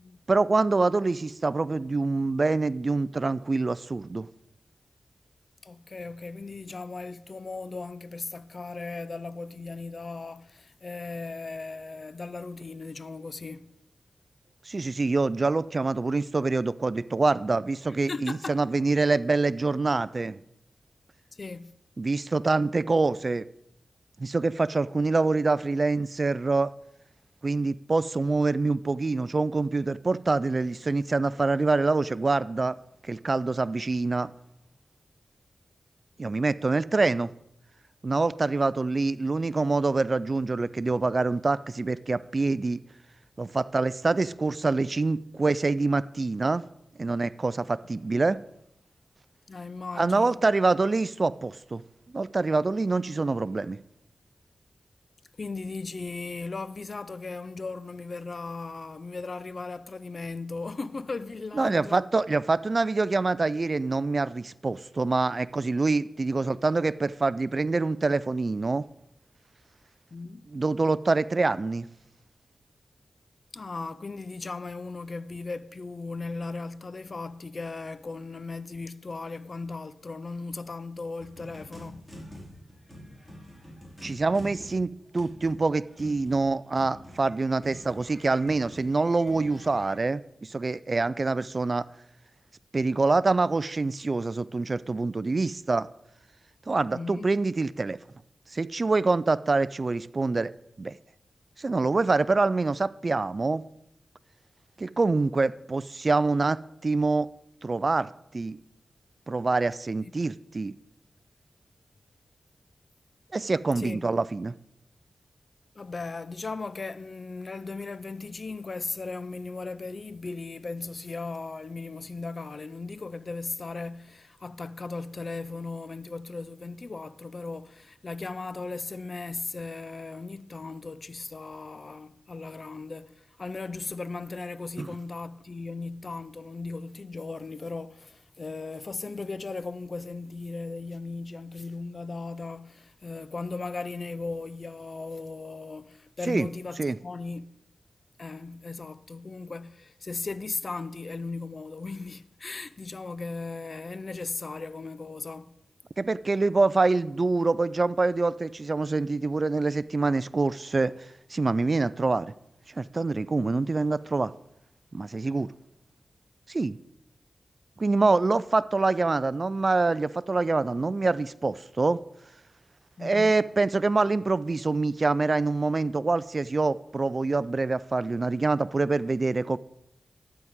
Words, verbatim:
Però quando vado lì si sta proprio di un bene e di un tranquillo assurdo. Ok, ok, quindi diciamo è il tuo modo anche per staccare dalla quotidianità, eh, dalla routine, diciamo così. Sì, sì, sì, io già l'ho chiamato pure in sto periodo qua, ho detto, guarda, visto che iniziano a venire le belle giornate, Sì, visto tante cose, visto che faccio alcuni lavori da freelancer, quindi posso muovermi un pochino, c'ho un computer portatile, gli sto iniziando a far arrivare la voce, guarda che il caldo si avvicina, io mi metto nel treno. Una volta arrivato lì, l'unico modo per raggiungerlo è che devo pagare un taxi perché a piedi l'ho fatta l'estate scorsa alle cinque sei di mattina e non è cosa fattibile. ah, Una immagino. volta arrivato lì, sto a posto. Una volta arrivato lì, non ci sono problemi. Quindi dici, l'ho avvisato che un giorno mi verrà, mi vedrà arrivare a tradimento al No, gli ho villaggio. fatto, gli ho fatto una videochiamata ieri e non mi ha risposto, ma è così. Lui ti dico soltanto che per fargli prendere un telefonino ho dovuto lottare tre anni. Ah, quindi diciamo è uno che vive più nella realtà dei fatti che con mezzi virtuali e quant'altro, non usa tanto il telefono. Ci siamo messi in tutti un pochettino a fargli una testa così che almeno se non lo vuoi usare, visto che è anche una persona spericolata ma coscienziosa sotto un certo punto di vista, guarda, tu Mhm. prenditi il telefono. Se ci vuoi contattare e ci vuoi rispondere, bene. Se non lo vuoi fare, però almeno sappiamo che comunque possiamo un attimo trovarti, provare a sentirti. E si è Sì. convinto alla fine. Vabbè, diciamo che mh, nel duemilaventicinque essere un minimo reperibili penso sia il minimo sindacale. Non dico che deve stare attaccato al telefono ventiquattro ore su ventiquattro, però la chiamata o l'esse emme esse ogni tanto ci sta alla grande. Almeno giusto per mantenere così i contatti ogni tanto, non dico tutti i giorni, però eh, fa sempre piacere comunque sentire degli amici anche di lunga data eh, quando magari ne hai voglia o per Sì, sì. motivazioni. Eh, esatto, comunque se si è distanti è l'unico modo, quindi diciamo che è necessaria come cosa. Anche perché lui poi fa il duro, poi già un paio di volte che ci siamo sentiti pure nelle settimane scorse. Sì, ma mi vieni a trovare? Certo, Andrei, come? Non ti vengo a trovare? Ma sei sicuro? Sì. Quindi mo l'ho fatto la chiamata, non m'ha- gli ho fatto la chiamata, non mi ha risposto. Mhm. E penso che mo all'improvviso mi chiamerà in un momento qualsiasi o provo io a breve a fargli una richiamata pure per vedere co-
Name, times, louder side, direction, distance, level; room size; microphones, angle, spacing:
voice 1, 0.3-4.3 14.7-20.4 22.0-23.5 24.2-26.7 27.4-32.8 33.0-34.3 36.2-37.3 38.0-42.8 43.4-46.6 47.0-48.4 50.0-51.8 52.1-53.8 61.5-68.8 70.5-71.9 84.0-91.9 92.7-95.9 96.7-98.0 98.5-100.5 100.8-100.9 101.6-103.6 104.8-107.3 107.6-108.6 109.3-110.7 113.3-114.5 134.8-134.9 146.3-146.5 146.8-147.0 156.0-160.9 161.3-162.3 162.7-164.3 164.9-165.5 166.5-166.8 167.8-172.0 173.0-179.6, right 3 dB, 45° right, 0.3 m, -25 dB
voice 2, 5.6-13.7 17.9-18.6 21.3-21.8 49.5-50.4 55.4-62.0 70.1-70.5 73.5-82.1 96.9-97.3 110.0-110.1 113.8-114.1 115.8-147.5 148.2-155.6 173.0-173.4, left 3 dB, 50° left, 0.4 m, -37 dB
sound 1, 81.2-89.9, equal, 15° left, 4.6 m, -46 dB
12.0 x 9.5 x 3.6 m
cardioid pair, 60°, 0 cm